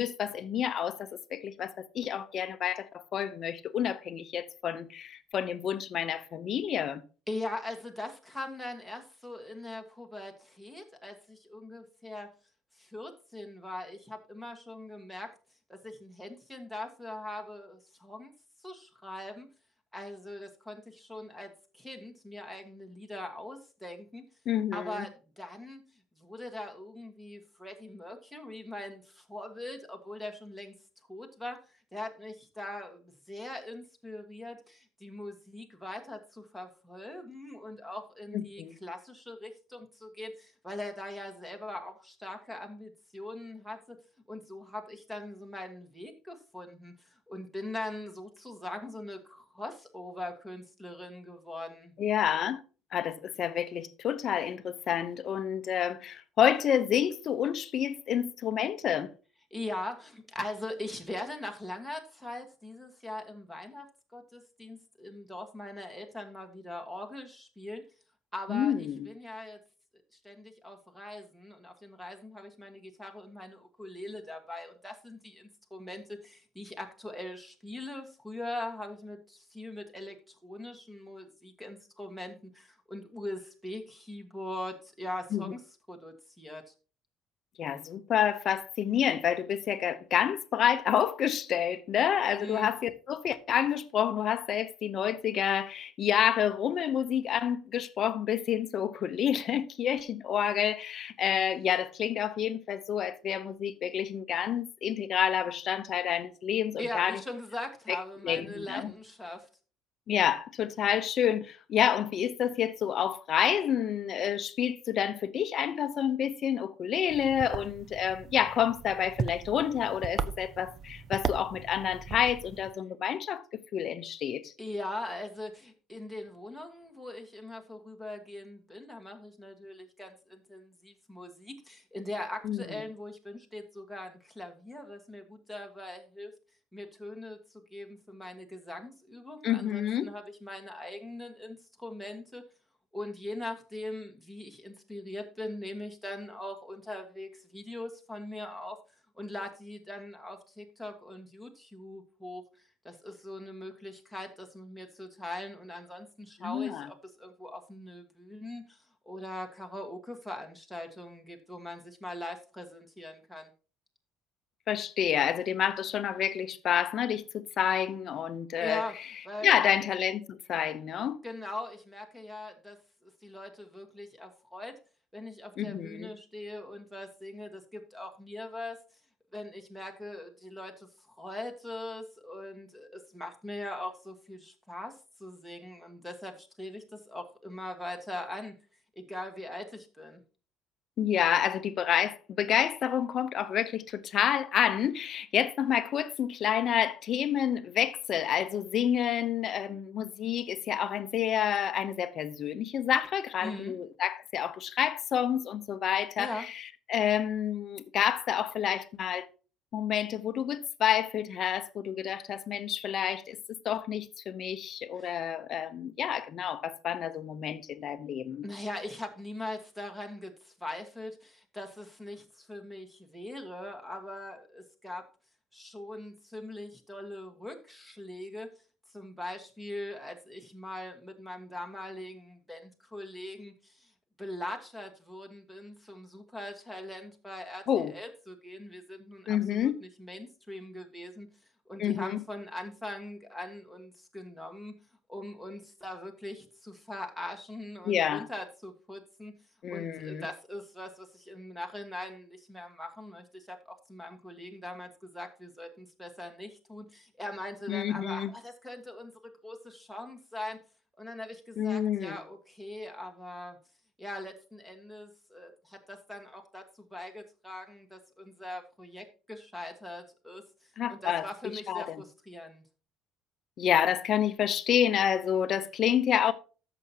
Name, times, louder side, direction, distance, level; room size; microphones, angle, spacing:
voice 1, 0.0-7.0 24.5-25.1 38.3-38.8 52.0-52.6 52.9-59.1 68.5-69.1 85.3-85.5 87.6-107.2 107.9-108.0 108.2-108.9 110.1-124.5 132.4-132.8 139.4-140.1 156.4-156.9 164.7-168.9 169.4-171.2 175.6-176.1 191.0-209.3 209.7-218.5 237.7-237.9 239.3-239.8 241.8-242.2 247.8-248.3 249.6-250.3 257.7-258.3 261.6-262.2 270.8-271.3 271.7-272.0 273.6-276.3, left 9 dB, 40° left, 0.7 m, -29 dB
voice 2, 7.3-12.3 12.7-15.3 15.7-18.3 18.6-19.5 19.9-24.3 24.7-25.8 26.2-30.7 31.1-44.0 44.3-51.9 59.5-63.9 64.1-67.8 68.3-69.6 70.1-85.6 85.9-86.7 92.4-92.7 106.8-109.5 124.6-136.3 136.7-142.4 142.9-148.8 149.1-152.4 152.8-163.5 168.6-168.9 169.2-169.7 171.2-172.8 173.0-174.7 175.1-178.8 179.3-188.6 189.0-190.2 203.4-203.8 206.2-206.5 214.9-215.1 218.4-225.0 225.5-228.5 228.9-233.9 234.2-241.3 241.7-244.8 245.1-249.4 249.7-260.6 261.0-263.6 264.0-272.6, left 1 dB, ahead, 1.4 m, -41 dB
sound 1, 117.1-122.7, right 6 dB, 30° right, 0.5 m, -38 dB
13.0 x 6.9 x 2.8 m
cardioid pair, 170°, 0 cm